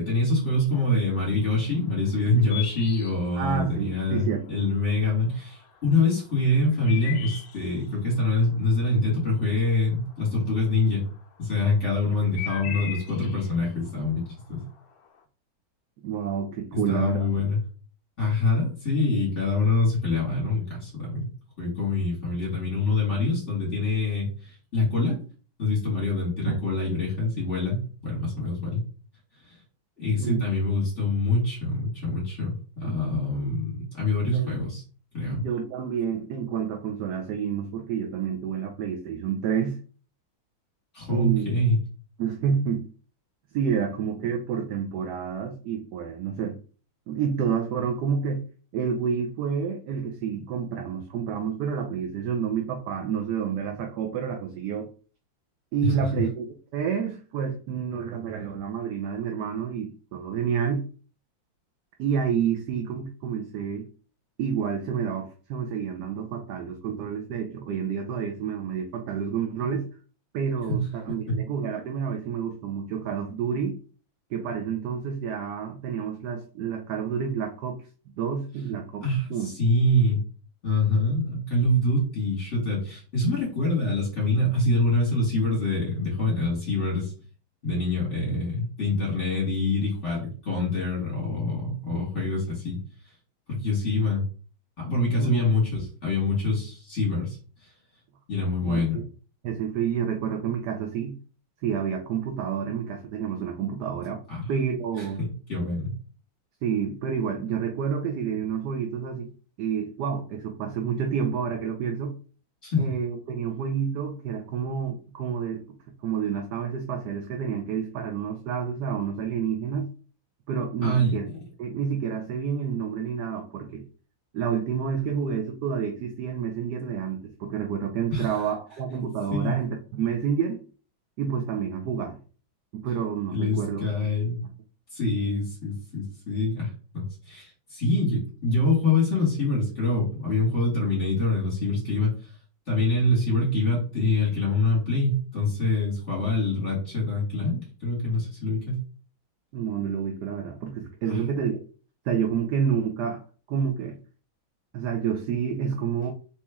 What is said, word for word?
Tenía esos juegos como de Mario y Yoshi, Mario su vida en Yoshi, o Ah, sí, tenía sí, cierto. el Mega Man. Una vez jugué en familia, este, creo que esta no es, no es de la Nintendo, pero jugué las Tortugas Ninja. O sea, cada uno manejaba uno de los cuatro personajes, estaba muy chistoso. Wow, qué cool, la Estaba muy verdad. buena. Ajá, sí, y cada uno se peleaba, ¿no? Un caso también. Jugué con mi familia también uno de Marios, donde tiene la cola. ¿Has visto Mario donde tiene la cola y orejas y vuela? Bueno, más o menos vuela. Ese Mm, también me gustó mucho, mucho, mucho. Am, había varios ya- juegos, creo. Yo también, en cuanto a consolas, seguimos porque yo también tuve la PlayStation tres. Ok. Y sí, era como que por temporadas y pues, no sé. Y todas fueron como que el Wii fue el que sí compramos, compramos, pero la PlayStation no, mi papá no sé de dónde la sacó, pero la consiguió. Y la PlayStation tres pues nos la regaló la madrina de mi hermano y todo genial. Y ahí sí como que comencé, igual se me daba, se me seguían dando fatal los controles. De hecho, hoy en día todavía se me dan medio fatal los controles, pero también le jugué la primera vez y me gustó mucho Call of Duty, que para ese entonces ya teníamos las, la Call of Duty Black Ops dos y Black Ops Ah, uno. sí. Ajá. Call of Duty, shooter. Eso me recuerda a las cabinas. ¿Has ido alguna vez a los cibers de, de joven, a los cibers de niño, eh, de internet, y ir y jugar Counter o, o juegos así? Porque yo sí iba. Ah, por mi casa había No, muchos, había muchos cibers y era muy sí, bueno. sí. Eso influye. Yo recuerdo que en mi casa sí, sí había computadora, en mi casa teníamos una computadora, Ah, pero qué bueno. sí, pero igual, yo recuerdo que sí tenía unos jueguitos así. Y wow, eso fue hace mucho tiempo, ahora que lo pienso. Eh, tenía un jueguito que era como, como de, como de unas naves espaciales que tenían que disparar unos lazos a unos alienígenas, pero ni Ay, siquiera, eh, ni siquiera sé bien el nombre ni nada, porque la última vez que jugué eso todavía existía el Messenger de antes, porque recuerdo que entraba a la computadora, sí, entre Messenger y pues también a jugar, pero no el recuerdo. Sky. Sí, sí, sí, sí. Ah, no sé. Sí, yo, yo jugaba eso en los cibers, creo. Había un juego de Terminator en los cibers que iba. También en el ciber que iba te alquilaba una Play. Entonces jugaba el Ratchet and Clank. Creo que no sé si lo ubicas. No, no lo ubico, la verdad, porque es, es lo que te digo. O sea, yo como que nunca, como que, o sea, yo sí, es como,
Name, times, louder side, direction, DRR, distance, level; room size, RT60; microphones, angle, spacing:
voice 1, 0.0-11.0 11.4-14.6 16.9-17.6 18.2-21.3 21.6-25.2 25.6-28.8 29.4-29.6 30.0-34.8 35.1-35.5 40.9-41.8 55.8-56.0 70.7-70.9 71.3-71.4 79.0-80.2 80.6-87.1 87.6-92.8 93.5-94.2 94.8-97.7 98.3-99.0 104.3-104.5 105.0-106.0 112.6-113.0 120.8-121.4 128.1-128.5 129.3-129.5 133.3-134.4 134.9-142.3 142.7-148.8 151.1-151.2, left 2 dB, 35° left, -5 dB, 2.2 m, -25 dB
sound 1, 1.4-4.0 4.4-5.1 5.5-10.6 10.9-15.2, left 10 dB, 80° left, 1.5 m, -39 dB
voice 2, 3.3-4.4 16.0-17.3 26.5-26.6 30.2-30.5 32.8-33.2 34.3-34.5 35.4-39.8 41.1-41.5 42.2-42.9 43.5-46.6 47.1-48.4 48.7-54.9 55.7-56.5 56.7-60.8 62.0-63.9 64.4-69.8 70.3-73.8 74.3-77.8 78.2-79.0 79.3-79.5 95.2-95.4 98.6-98.8 99.4-101.2 101.6-104.2 104.5-105.2 106.6-109.3 109.6-112.1 112.8-115.6 116.0-119.9 120.5-121.3 121.6-123.8 124.3-130.6 131.2-132.2 132.7-133.9 149.5-151.6 152.0-153.2 153.5-154.0 154.7-156.1, right 7 dB, 70° right, 3 dB, 1.0 m, -29 dB
4.1 x 3.1 x 3.5 m, 0.38 s
omnidirectional pair, 2.2 m